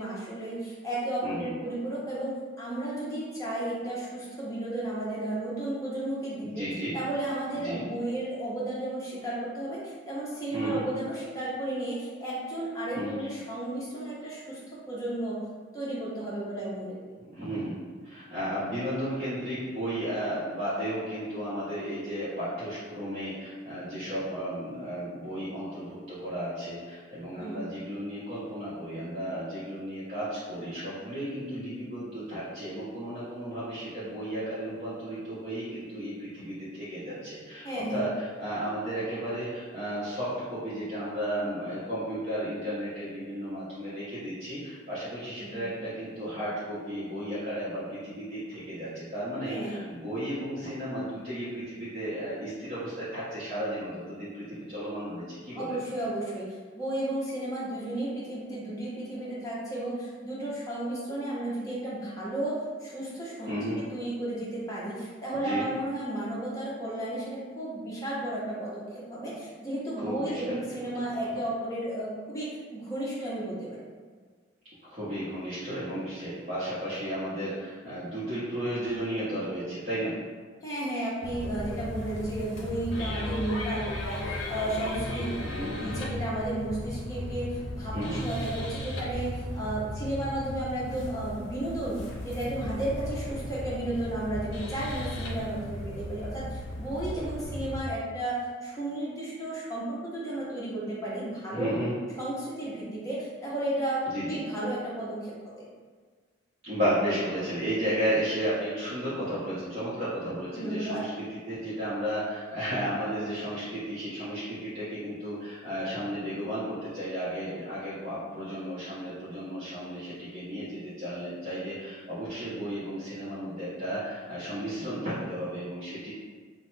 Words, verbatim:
আসলেই একে হুম, অপরের হুম। পরিপূরক এবং আমরা যদি চাই একটা সুস্থ বিনোদন আমাদের আ নতুন প্রজন্মকে দিতে, জি, জি। তাহলে আমাদের জি। বইয়ের অবদান যেমন স্বীকার করতে হবে, তেমন সিনেমার হুম, অবদানও স্বীকার করে নিয়ে একজন হুম, আরেকজনের সংমিশ্রণে একটা সুস্থ প্রজন্ম তৈরি করতে হবে বলে আমি মনে করি। হুম। আ বিনোদন কেন্দ্রিক বই আ বাদেও কিন্তু আমাদের এই যে পাঠ্যক্রমে আ যেসব আম আ বই অন্তর্ভুক্ত করা আছে এবং হুম, আমরা যেগুলো নিয়ে কল্পনা করি, আমরা যেগুলো নিয়ে কাজ করি সবগুলোই কিন্তু লিপিবদ্ধ থাকছে এবং কোনো না কোনোভাবে সেটা বই আকারে রূপান্তরিত হয়েই কিন্তু এই পৃথিবীতে থেকে যাচ্ছে। হ্যাঁ, হ্যাঁ। অর্থাৎ আ আমাদের একেবারে আ সফট কপি যেটা আমরা আম কম্পিউটার, ইন্টারনেটের বিভিন্ন মাধ্যমে রেখে দিচ্ছি পাশাপাশি হুম, সেটার হুম। একটা কিন্তু হার্ড কপি বই আকারে আবার পৃথিবীতেই থেকে যাচ্ছে। তার মানে হ্যাঁ, হ্যাঁ। বই এবং সিনেমা দুই টাই এই পৃথিবীতে অ্যা স্থির অবস্থায় থাকছে সারা জীবন যতদিন পৃথিবী চলমান রয়েছে। কি বলেন? অবশ্যই, অবশ্যই। বই এবং সিনেমা দুজনেই পৃথিবীতে দুটোই পৃথিবীতে থাকছে এবং দুটোর সংমিশ্রণে আমরা যদি একটা ভালো সুস্থ হুম, হুম। সংস্কৃতি তৈরি করে যেতে পারি, তাহলে জি, আমার মনে হয় মানবতার কল্যাণে সেটা খুব বিশাল বড় একটা পদক্ষেপ হবে। যেহেতু খুব বই এবং বিশাল একটা সিনেমা পদক্ষেপ। একে অপরের আ খুবই ঘনিষ্ঠ আমি বলতে পারি। খুবই ঘনিষ্ঠ এবং সে পাশাপাশি আমাদের আ দুটোই প্রয়োজনীয়তা রয়েছে, তাই নয়? হ্যাঁ, হ্যাঁ, আপনি আ যেটা বললেন যে বইটা আমাদের মেধা একটা আ সংস্কৃতি হুম, দিচ্ছে যেটা আমাদের মস্তিষ্ককে হুম, ভাবতে হুম। সহায়তা করছে। যেখানে আ সিনেমার মাধ্যমে আমরা একদম আ বিনোদন যেটা একদম হাতের কাছে সুস্থ একটা বিনোদন আমরা যেমন চাই আমরা সিনেমার মাধ্যমে পেতে পারি। অর্থাৎ বই এবং সিনেমার একটা সুনির্দিষ্ট সম্পর্ক যদি আমরা তৈরি করতে পারি ভালো হুম, হুম। সংস্কৃতির ভিত্তিতে, তাহলে এটা জি, জি। খুবই ভালো একটা পদক্ষেপ হবে। বাহ! বেশ বলেছেন। এই জায়গায় এসে আপনি একটু সুন্দর কথা বলেছেন, চমৎকার কথা বলেছেন যে ধন্যবাদ। সংস্কৃতিতে যেটা আমরা আহ, আমাদের যে সংস্কৃতি সেই সংস্কৃতিটাকে কিন্তু আ সামনে বেগবান করতে চাইলে আগে আগের পা প্রজন্ম, সামনের প্রজন্মর সামনে সেটিকে নিয়ে যেতে চালে চাইলে অবশ্যই বই এবং সিনেমার মধ্যে একটা আ সংমিশ্রণ থাকতে হবে এবং সেটি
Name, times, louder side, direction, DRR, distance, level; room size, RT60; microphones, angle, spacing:
voice 1, 0.0-6.6 6.9-14.6 14.9-15.4 15.7-16.9 27.4-27.6 37.6-38.1 45.4-45.8 49.5-49.9 55.5-56.5 56.7-73.8 80.6-85.3 85.7-92.0 92.2-101.7 102.2-105.7 110.5-111.1, right 1 dB, 15° left, -7 dB, 0.7 m, -33 dB
voice 2, 1.2-1.5 6.5-7.0 7.5-7.8 10.5-10.9 12.9-13.2 17.3-55.8 63.5-63.8 65.3-65.7 70.0-70.6 74.9-80.2 85.4-85.8 87.9-88.2 101.5-102.0 104.1-104.4 106.6-126.1, equal, 35° right, -13 dB, 0.7 m, -33 dB
sound 1, 81.2-97.8, left 1 dB, 90° left, 0.5 m, -36 dB
3.0 x 2.1 x 3.1 m, 1.5 s
head